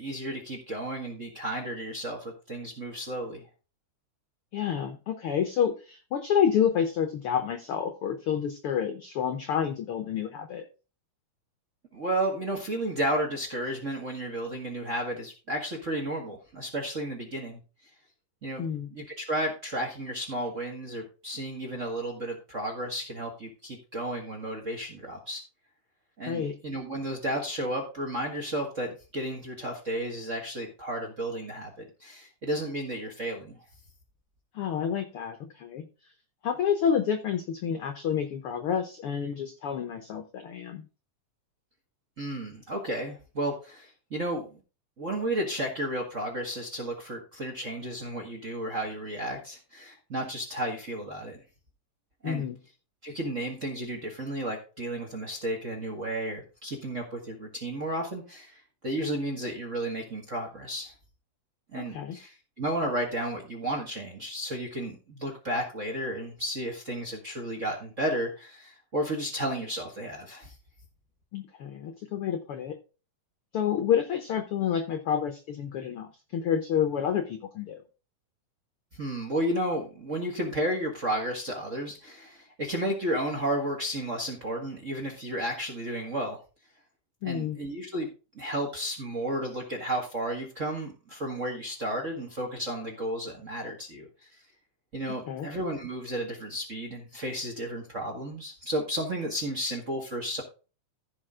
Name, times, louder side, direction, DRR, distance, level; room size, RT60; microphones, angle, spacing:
voice 1, 0.0-3.4 11.9-17.9 18.4-18.6 18.9-25.4 26.2-31.7 32.0-33.6 42.2-44.6 45.0-51.4 52.2-52.4 53.0-60.9 61.7-70.5 78.9-86.4 87.2-88.1 88.3-94.1 94.9-100.4, right 1 dB, 35° right, 2 dB, 1.4 m, -33 dB
voice 2, 4.5-10.6 18.6-18.9 26.3-26.6 34.5-35.9 36.4-40.8 52.2-52.6 61.8-62.2 71.3-72.8 73.5-77.8 87.2-87.6 95.3-95.5, left 8 dB, 70° left, 7 dB, 1.3 m, -29 dB
15.0 x 5.2 x 3.7 m, 0.33 s
omnidirectional pair, 3.7 m